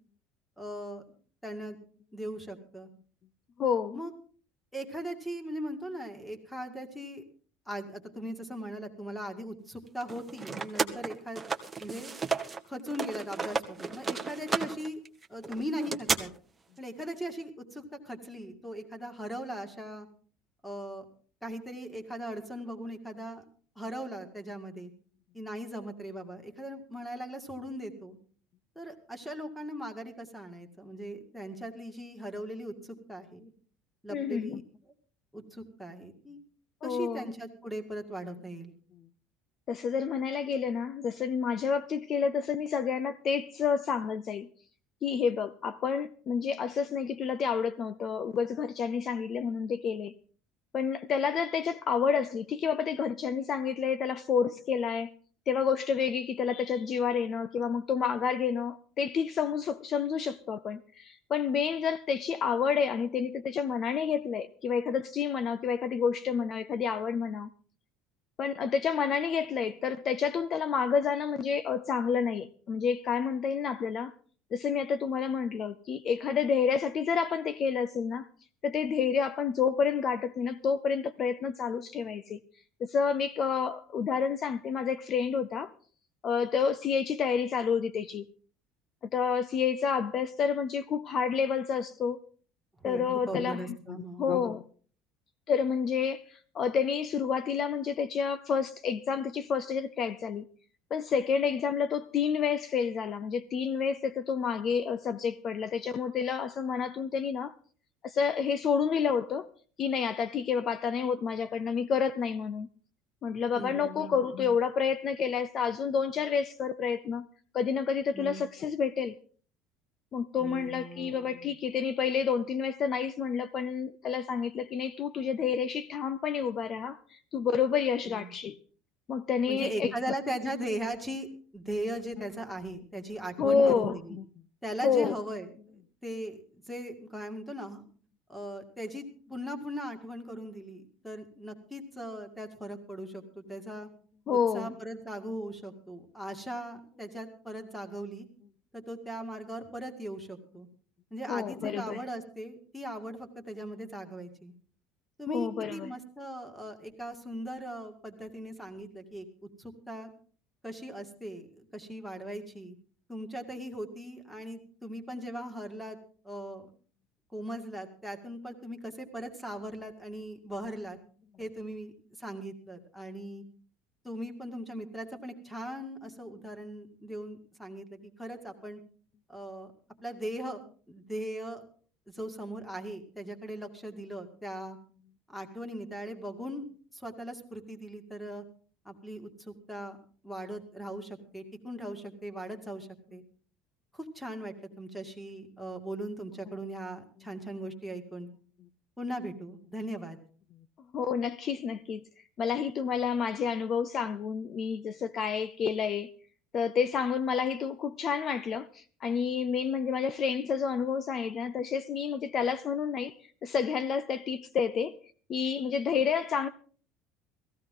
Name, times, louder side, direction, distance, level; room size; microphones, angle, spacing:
voice 1, 0.6-1.0 1.4-1.8 2.1-2.9 3.9-4.1 4.7-7.2 7.7-11.4 11.8-12.1 12.7-15.0 15.3-16.3 16.8-20.1 20.6-21.0 21.4-23.4 23.8-24.9 25.3-28.2 28.8-33.5 34.0-34.6 35.3-36.4 36.8-38.7 92.8-94.3 113.5-114.1 118.1-118.4 120.4-121.1 128.1-128.3 129.5-134.2 134.6-137.8 138.3-143.9 144.5-148.3 148.7-150.7 151.1-154.5 155.2-159.3 159.6-160.1 160.6-162.8 163.1-166.0 166.2-166.7 167.3-171.0 171.4-171.9 172.2-173.4 174.0-178.8 179.3-179.7 180.0-180.6 180.9-181.6 182.1-184.8 185.3-186.6 186.9-188.4 188.9-190.0 190.2-193.2 193.9-198.3 199.0-200.2, right 1 dB, ahead, 2.2 m, -39 dB
voice 2, 3.6-4.0 34.1-34.6 36.8-37.3 39.7-44.5 45.0-50.1 50.7-55.1 55.5-67.5 68.4-74.1 74.5-78.3 78.6-82.4 82.8-85.7 86.2-88.3 89.1-92.2 92.8-94.6 95.5-100.4 100.9-107.5 108.0-109.5 109.8-112.7 113.2-117.2 117.5-119.2 120.1-128.6 129.1-129.9 133.4-134.2 134.8-135.2 144.3-144.7 151.3-152.0 155.3-155.9 200.9-202.0 202.4-206.1 206.5-215.0 215.3-216.5, left 6 dB, 35° left, 0.6 m, -29 dB
sound 1, 10.0-12.6 12.9-16.2, right 4 dB, 15° right, 1.2 m, -33 dB
17.5 x 15.5 x 3.8 m
cardioid pair, 145°, 0 cm